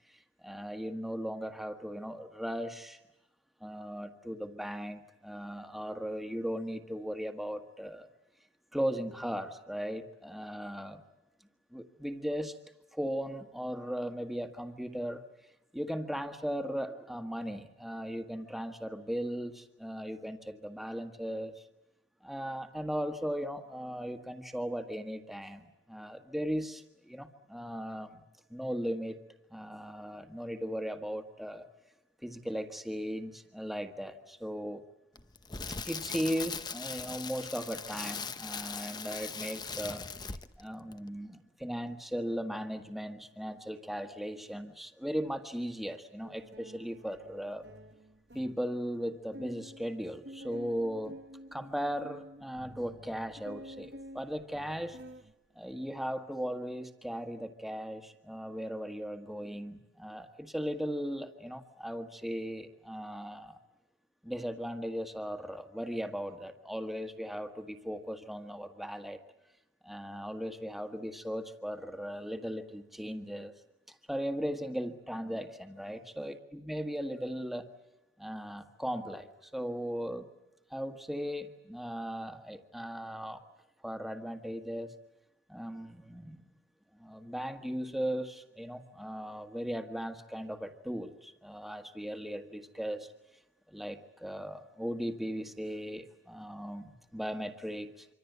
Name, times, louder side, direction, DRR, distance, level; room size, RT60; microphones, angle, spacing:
voice 1, 0.1-3.0 3.6-8.1 8.7-11.0 11.7-12.6 12.9-15.2 15.7-21.6 22.2-28.2 28.5-29.2 29.5-31.7 32.2-34.9 35.7-40.1 40.6-47.7 48.3-51.2 51.5-55.0 55.5-63.6 64.2-69.2 69.8-73.6 73.9-77.7 78.2-80.3 80.7-83.4 83.8-84.9 85.5-86.4 86.9-93.1 93.7-98.1, equal, ahead, 6 dB, 1.6 m, -37 dB
Crackle, 35.2-40.6 40.9-41.1, left 5 dB, 25° left, 0.9 m, -40 dB
sound 1, 46.2-48.6 49.0-49.1 49.3-55.3 55.7-56.1, equal, 60° right, 1.1 m, -50 dB
26.0 x 25.5 x 8.1 m, 0.96 s
head